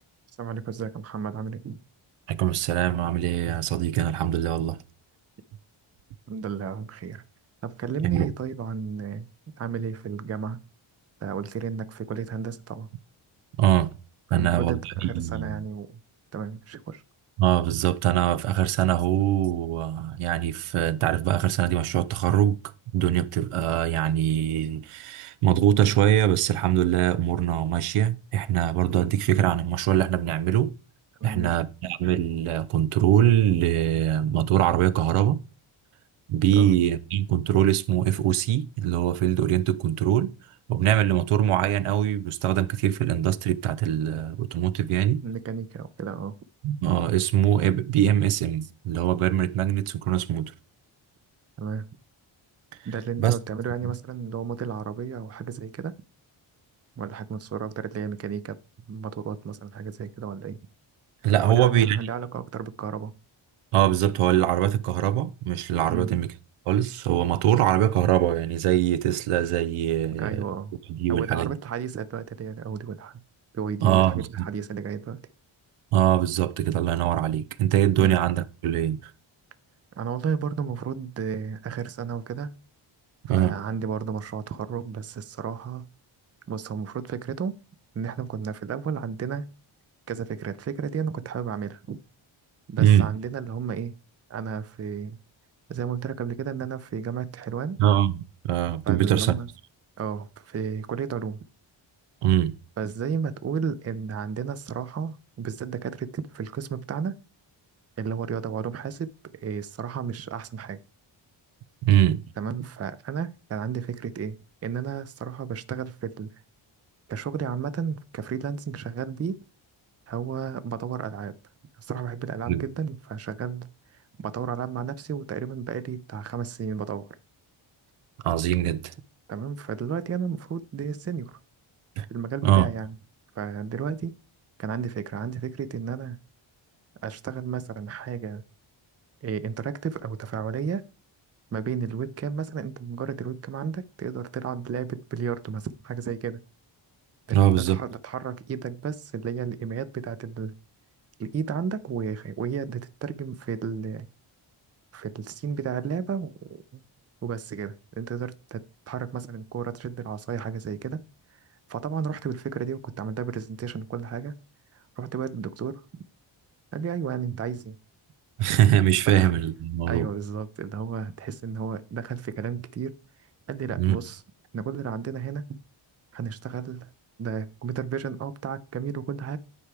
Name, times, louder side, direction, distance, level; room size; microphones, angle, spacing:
voice 1, 0.4-1.8 6.3-7.2 7.6-9.3 9.6-10.6 11.2-12.9 14.3-16.0 16.3-17.0 31.2-31.6 36.5-36.8 45.2-46.4 51.6-51.8 52.9-55.9 57.0-58.6 58.9-60.6 61.4-63.1 65.9-66.2 70.2-70.8 71.1-73.2 73.5-75.2 78.0-78.2 80.0-82.5 83.3-85.9 86.5-87.6 88.0-89.5 90.1-92.0 92.7-94.0 94.3-95.2 95.7-97.8 98.9-99.5 100.0-101.4 102.8-107.2 108.0-109.1 109.4-110.8 112.4-114.4 114.6-116.3 117.1-119.4 120.1-121.3 121.8-123.7 124.2-127.1 129.3-131.4 132.1-133.0 133.4-134.1 134.6-136.2 137.0-138.4 139.2-140.9 141.5-146.4 147.3-150.5 151.2-154.1 154.9-156.8 157.2-161.0 161.7-164.3 164.7-166.0 166.7-167.8 169.1-169.4 169.9-173.0 173.5-174.2 174.5-175.6 176.1-176.9 177.2-179.4, right 7 dB, 30° right, 0.5 m, -32 dB
voice 2, 2.3-4.8 8.0-8.3 13.6-14.0 14.3-15.6 17.4-22.6 22.9-30.7 31.2-35.4 36.3-40.3 40.7-45.2 46.6-50.5 53.2-53.3 61.2-62.0 63.7-66.3 66.7-70.4 70.9-71.6 73.8-74.5 75.9-79.1 83.3-83.6 92.8-93.1 97.8-99.4 102.2-102.5 111.8-112.2 122.5-122.6 128.2-128.9 132.0-132.1 132.4-132.7 147.3-147.8 168.4-170.1 173.8-174.0, right 12 dB, 85° right, 0.6 m, -23 dB
9.6 x 4.7 x 3.4 m
wide cardioid pair, 110°, 50 cm